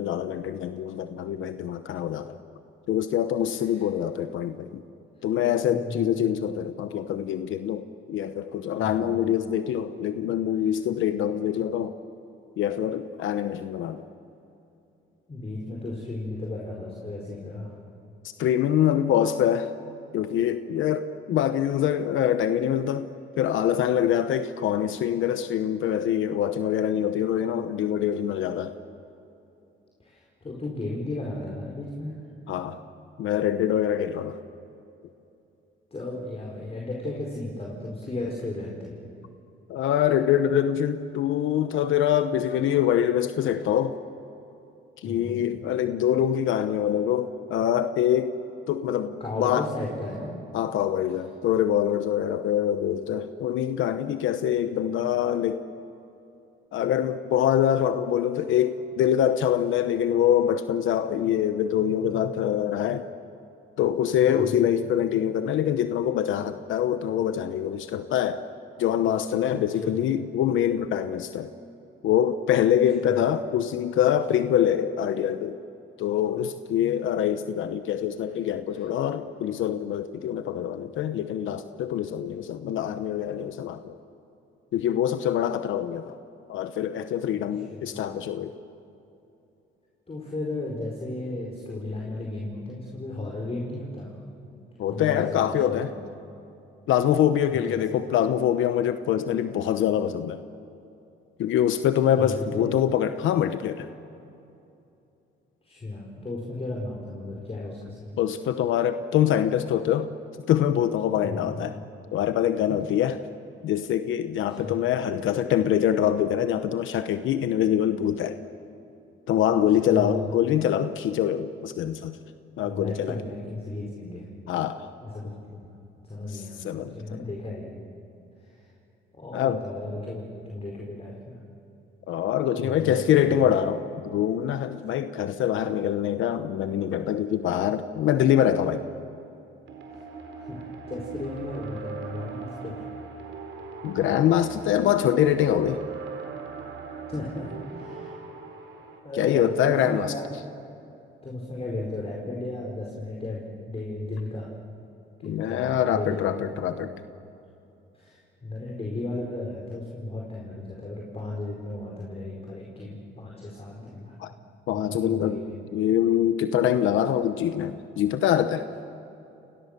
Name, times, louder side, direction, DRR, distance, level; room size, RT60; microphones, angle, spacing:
voice 1, 0.0-2.4 2.9-4.8 5.2-12.0 12.6-14.0 18.4-19.7 20.1-23.1 23.4-28.7 32.5-32.8 33.2-34.4 39.7-44.0 45.0-48.3 48.7-49.7 50.5-55.6 56.7-63.1 63.8-68.4 68.8-71.5 72.0-75.6 76.0-83.9 84.7-86.2 86.5-88.5 94.8-95.9 96.9-100.4 101.4-103.9 108.2-110.1 110.5-111.8 112.1-113.2 113.6-118.4 119.3-122.2 122.6-123.1 124.5-124.9 126.3-127.3 129.3-129.6 132.1-138.8 143.8-145.8 149.2-150.1 155.2-156.9 164.2-164.3 164.7-165.4 165.7-168.7, left 10 dB, 80° left, 10 dB, 1.0 m, -24 dB
voice 2, 5.7-6.1 8.8-9.3 10.6-10.7 15.3-17.7 30.0-32.1 35.9-39.0 45.0-45.5 49.2-50.4 64.3-64.7 69.7-70.0 73.0-73.2 78.7-78.8 87.3-87.4 87.7-88.1 90.1-94.2 94.9-95.8 97.5-98.0 102.2-102.7 105.6-108.2 111.2-111.7 112.7-112.8 114.5-114.8 119.7-120.3 122.6-124.2 125.0-125.6 126.0-127.8 128.4-128.7 129.1-131.4 132.6-133.6 140.5-142.8 147.1-148.2 149.0-150.2 151.2-154.5 155.2-156.8 157.9-164.1 164.7-165.6, left 2 dB, 30° left, -1 dB, 4.9 m, -35 dB
sound 1, 139.7-149.0, right 5 dB, 75° right, 4.5 m, -39 dB
30.0 x 26.5 x 6.8 m, 2.8 s
cardioid pair, 90°, 20 cm